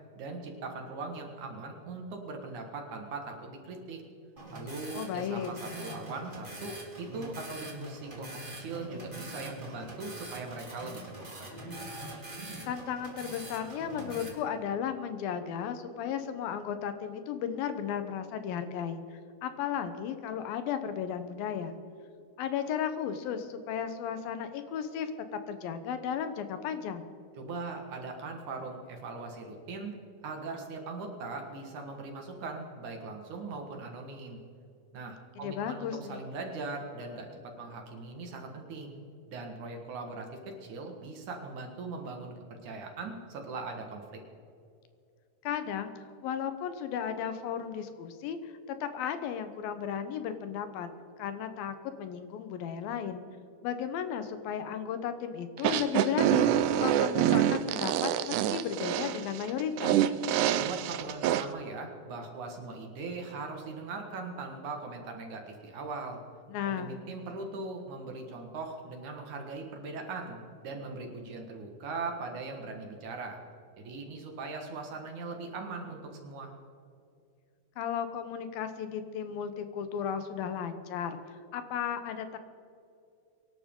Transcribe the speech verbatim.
dan ciptakan ruang yang aman untuk berpendapat tanpa takut dikritik. Oh, Lalu kerjasama baik. satu lawan satu itu atau diskusi kelompok kecil juga bisa yang membantu supaya mereka lebih terbuka. Tantangan terbesarnya menurutku adalah menjaga supaya semua anggota tim itu benar-benar merasa dihargai. Apalagi kalau ada perbedaan budaya. Ada cara khusus supaya suasana inklusif tetap terjaga dalam jangka panjang. Coba adakan forum evaluasi rutin agar setiap anggota bisa memberi masukan, baik langsung maupun anonim. Nah, Ide komitmen bagus untuk nih. saling belajar dan gak cepat menghakimi ini sangat penting. Dan proyek kolaboratif kecil bisa membantu membangun kepercayaan setelah ada konflik. Kadang, walaupun sudah ada forum diskusi, tetap ada yang kurang berani berpendapat karena takut menyinggung budaya lain. Bagaimana supaya anggota tim itu lebih berani mengemukakan pendapat meski berbeda dengan mayoritas? Buat aturan bersama ya, bahwa semua ide harus didengarkan tanpa komentar negatif di awal. Nah, Pemimpin tim perlu tuh memberi contoh dengan menghargai perbedaan dan memberi ujian terbuka pada yang berani bicara. Jadi ini supaya suasananya lebih aman untuk semua. kalau komunikasi di tim multikultural sudah lancar, apa ada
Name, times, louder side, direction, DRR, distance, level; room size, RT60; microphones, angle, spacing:
voice 1, 0.2-4.0 4.5-11.5 27.4-29.9 30.2-34.4 34.9-38.9 39.3-44.2 60.6-66.2 66.7-70.4 70.6-73.4 73.8-76.6, right 3 dB, 60° right, 2 dB, 2.8 m, -40 dB
sound 1, 4.4-14.3, right 1 dB, 15° right, 1.9 m, -43 dB
voice 2, 4.9-5.5 12.7-21.7 22.4-27.1 35.4-36.3 45.4-45.9 46.2-50.9 51.2-53.2 53.6-56.5 56.8-60.0 66.5-67.0 77.8-81.2 81.5-82.4, left 8 dB, 75° left, 9 dB, 2.6 m, -34 dB
sound 2, 55.6-61.4, right 11 dB, 85° right, 1.8 m, -26 dB
23.5 x 12.0 x 3.7 m, 2.5 s
omnidirectional pair, 4.3 m